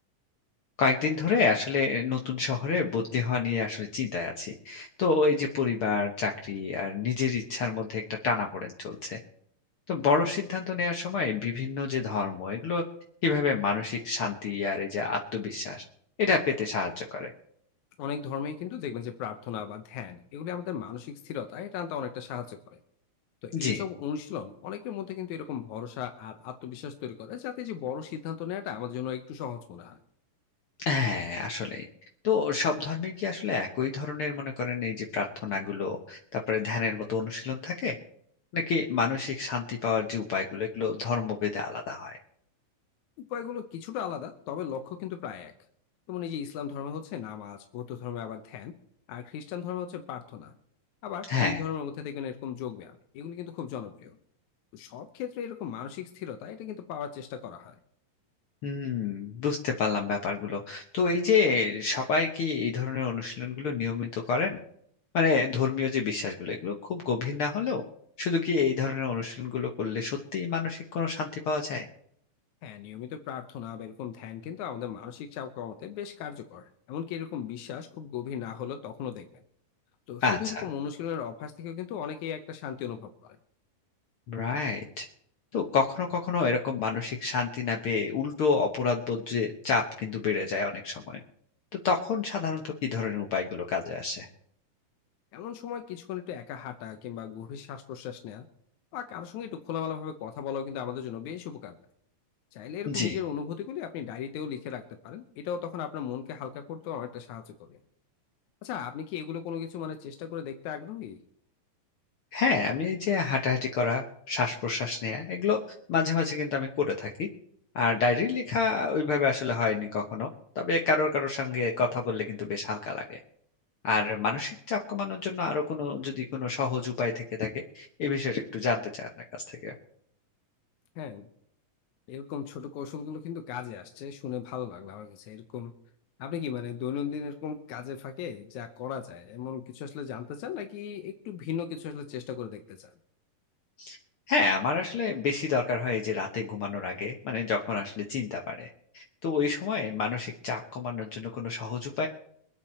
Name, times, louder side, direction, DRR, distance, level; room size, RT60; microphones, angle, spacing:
voice 1, 0.8-9.2 9.9-12.8 13.2-15.8 16.2-17.3 23.5-23.8 30.8-31.9 32.2-38.0 38.5-42.2 51.3-51.6 58.6-64.6 65.1-67.8 68.2-71.9 80.2-80.7 84.3-85.1 85.5-91.2 91.7-94.3 102.9-103.2 112.3-115.6 115.9-117.3 117.7-120.3 120.5-123.2 123.8-129.7 143.8-144.0 144.3-148.7 148.9-152.1, left 5 dB, 90° left, 2 dB, 1.2 m, -28 dB
voice 2, 18.0-22.6 23.4-30.0 43.2-45.5 46.1-48.7 49.1-50.5 51.0-54.2 54.7-57.8 72.6-79.3 80.1-83.4 95.3-98.5 98.9-101.8 102.5-107.8 108.6-111.2 131.0-131.3 132.1-135.7 136.2-142.9, left 8 dB, 70° left, 7 dB, 2.0 m, -37 dB
23.0 x 8.8 x 4.3 m, 0.68 s
omnidirectional pair, 4.0 m